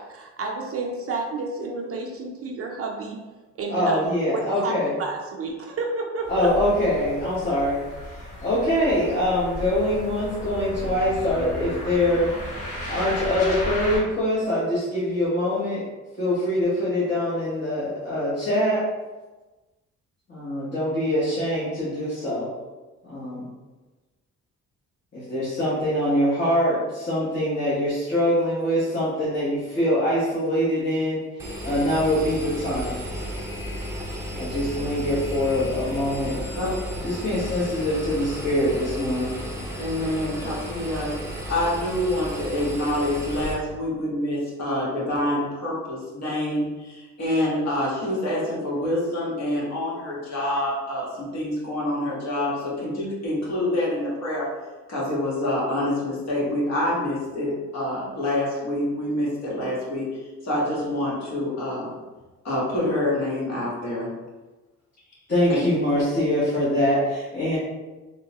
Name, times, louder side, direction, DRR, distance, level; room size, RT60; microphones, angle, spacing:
voice 1, 0.0-3.2 3.6-4.0 4.3-6.5, right 3 dB, 50° right, 0 dB, 0.5 m, -30 dB
voice 2, 3.7-4.9 6.3-7.8 8.0-12.3 12.9-15.8 16.2-18.8 20.3-22.5 23.0-23.5 25.1-31.2 31.6-33.0 34.3-36.4 37.0-39.4 65.3-67.6, left 1 dB, 35° left, -9 dB, 1.1 m, -24 dB
sound 1, 6.2-14.0, left 1 dB, 80° left, 1.3 m, -34 dB
Engine, 31.4-43.5, equal, 10° right, 0.7 m, -33 dB
voice 3, 39.8-41.2 41.5-54.5 54.9-60.1 60.4-61.9 62.4-64.1 65.5-65.6, left 1 dB, 60° left, -6 dB, 1.4 m, -26 dB
3.6 x 2.2 x 2.8 m, 1.2 s
cardioid pair, 90°, 30 cm